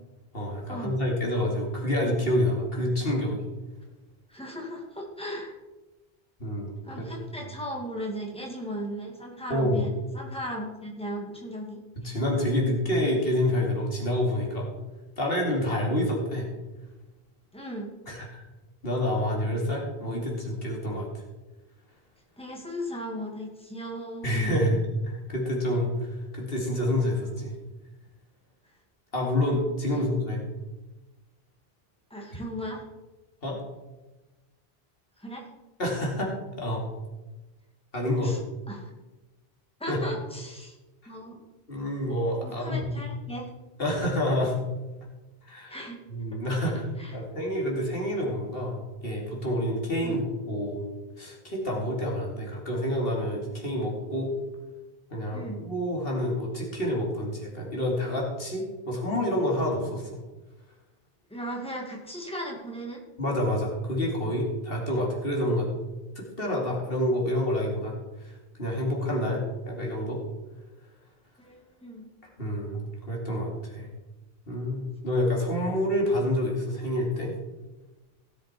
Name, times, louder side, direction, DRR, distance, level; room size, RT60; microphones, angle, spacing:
voice 1, 0.3-3.4 6.4-7.1 9.5-9.9 12.0-14.7 15.2-16.5 18.1-18.4 18.8-21.1 24.2-24.8 25.3-26.1 26.3-27.5 29.1-30.4 33.4-33.6 35.8-36.3 36.6-36.8 37.9-38.3 39.9-40.0 41.7-43.0 43.8-44.5 45.5-45.8 46.1-46.9 47.1-48.8 49.0-50.8 51.2-54.3 55.1-60.2 63.2-65.7 66.2-68.0 68.2-70.2 72.4-73.9 74.5-77.3, left 1 dB, 70° left, -1 dB, 2.8 m, -28 dB
voice 2, 4.3-5.6 6.8-9.9 10.1-12.2 17.5-17.9 18.2-18.3 22.4-24.7 32.1-32.9 35.2-35.5 38.2-38.4 38.7-38.9 39.8-40.8 41.1-41.4 42.4-43.5 45.7-46.0 46.6-47.2 50.0-50.2 55.3-55.6 61.3-63.0 69.3-69.4 71.4-72.1, equal, 5° left, -1 dB, 2.1 m, -37 dB
16.5 x 7.3 x 4.4 m, 1.1 s
omnidirectional pair, 1.0 m